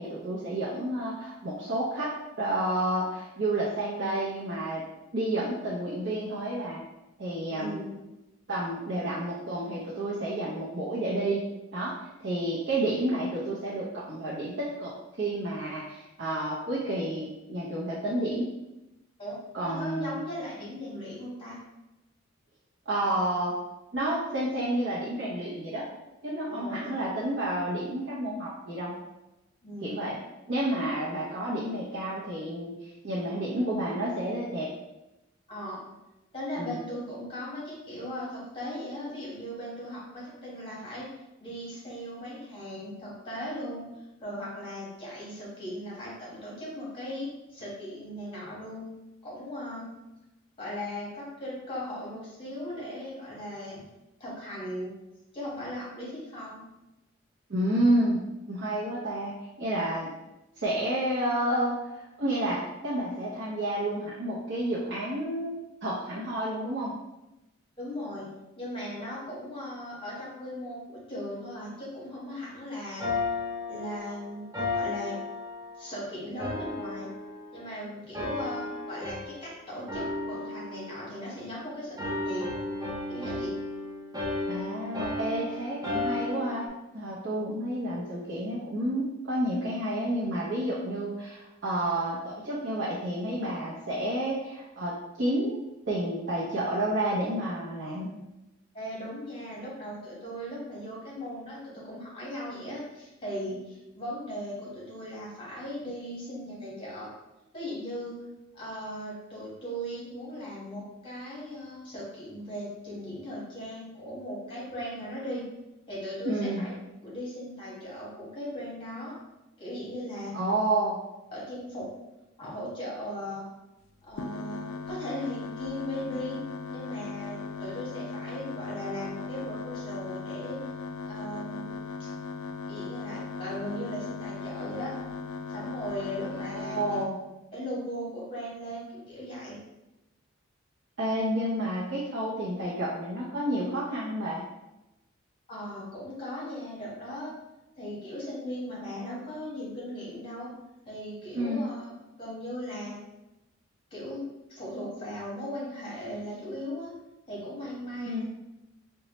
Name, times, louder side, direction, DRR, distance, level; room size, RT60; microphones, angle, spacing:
voice 1, 0.0-2.1 2.4-4.8 5.1-6.8 7.2-7.8 8.5-11.5 11.7-11.9 12.2-18.5 19.5-20.2 22.9-23.6 23.9-25.8 26.2-29.0 29.8-30.2 30.5-34.7 36.6-36.8 57.5-60.1 60.6-65.5 65.8-66.9 84.5-86.7 86.9-98.1 116.2-116.7 120.3-121.0 136.3-137.2 141.0-144.4 151.3-151.7 157.9-158.2, right 1 dB, 60° right, -8 dB, 0.7 m, -30 dB
voice 2, 7.5-7.9 19.2-21.6 26.5-26.9 29.6-30.0 35.5-35.8 36.3-41.1 41.4-43.9 44.2-48.9 49.2-49.9 50.6-53.8 54.2-54.9 55.3-56.6 67.8-68.3 68.6-73.1 73.7-75.2 75.8-77.1 77.5-82.5 83.1-83.5 87.4-87.6 98.7-107.1 107.5-108.2 108.5-115.5 115.9-116.8 117.0-119.1 119.6-120.3 121.3-121.9 122.4-123.4 124.0-126.4 126.7-130.6 131.0-131.7 132.0-132.1 132.7-134.9 135.5-137.0 137.5-139.6 145.5-147.3 147.8-150.5 150.9-153.0 153.9-154.2 154.5-156.9 157.3-158.2, equal, 25° left, -5 dB, 1.3 m, -38 dB
sound 1, 73.0-75.9 76.4-77.7 78.1-79.5 79.9-81.6 82.0-86.7, left 2 dB, 20° right, 0.6 m, -34 dB
sound 2, 124.1-137.1, left 4 dB, 80° left, 0.3 m, -38 dB
4.1 x 2.3 x 2.9 m, 0.96 s
head